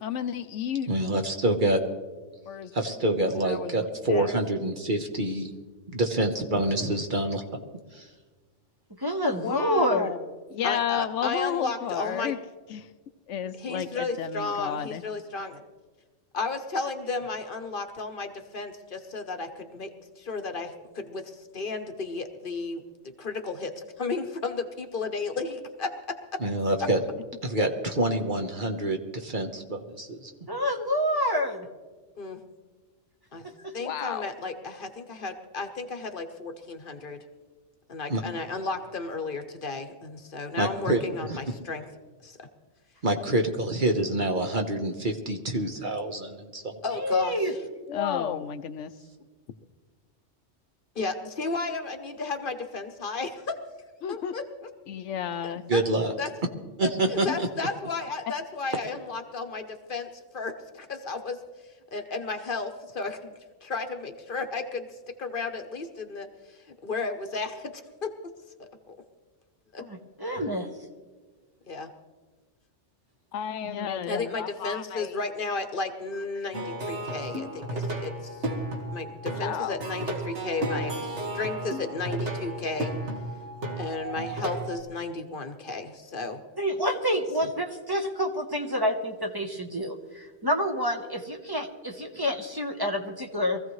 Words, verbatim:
I'm in the E U. Well, I've still got, I've still got like uh, four hundred fifty defense bonuses done. Good Lord. Yeah, I, well, I unlocked all my. Is he's like really a strong. He's really strong. I was telling them I unlocked all my defense just so that I could make sure that I could withstand the the, the critical hits coming from the people in A-League. I know I've got I've got twenty-one hundred defense bonuses. Oh Lord! Mm. I think wow. I'm at like I think I had I think I had like fourteen hundred, and I mm-hmm. and I unlocked them earlier today, and so now my I'm working crit- on my strength. So. My critical hit is now one hundred fifty-two thousand and something. Oh gosh! Oh my goodness! Yeah, see why I need to have my defense high. Yeah. Good luck. That's, that's, that's why I, that's why I unlocked all my defense first, because I was and, and my health, so I could try to make sure I could stick around at least in the where I was at. So. Oh my goodness. Yeah. I am. Yeah, I think my defense is right now at like ninety-three K. I think it's, it's my defense wow. is at ninety-three K. My strength is at ninety-two K. And my health is ninety-one K, so. One thing, what, there's, there's a couple of things that I think that they should do. Number one, if you can't, if you can't shoot at a particular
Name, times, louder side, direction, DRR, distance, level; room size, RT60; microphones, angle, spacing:
voice 1, 0.0-0.9 2.5-2.7 3.3-4.3 9.4-12.4 12.7-12.9 13.3-15.0 33.8-34.3 47.9-48.9 54.0-54.4 54.9-55.6 57.3-57.4 73.3-75.2 79.3-79.8, left 9 dB, 80° left, 12 dB, 1.0 m, -32 dB
voice 2, 0.9-1.8 2.7-5.5 5.9-7.4 7.9-8.1 26.4-27.0 27.4-30.3 38.1-38.2 40.6-41.0 43.0-46.8 55.7-56.1 56.8-57.5, right 1 dB, 45° right, 4 dB, 1.2 m, -26 dB
voice 3, 9.0-10.1 30.5-31.7 33.4-33.7 46.9-47.5 69.9-70.7 86.6-93.6, equal, 20° right, 2 dB, 1.0 m, -28 dB
voice 4, 10.6-12.3 13.6-15.6 16.3-22.8 23.2-26.4 26.8-26.9 32.2-32.4 33.3-33.4 33.7-37.2 37.9-41.8 42.2-42.5 46.8-47.6 50.9-53.6 54.1-54.5 55.4-55.8 56.2-56.3 56.8-61.4 61.9-63.2 63.6-68.1 68.6-68.7 69.7-69.9 71.7-71.9 74.1-78.5 78.9-82.9 83.8-86.4, left 3 dB, 50° left, 7 dB, 1.0 m, -33 dB
Plucked string instrument, 76.5-84.8, right 1 dB, 70° right, 2.1 m, -33 dB
23.0 x 15.0 x 3.2 m, 1.4 s
omnidirectional pair, 1.2 m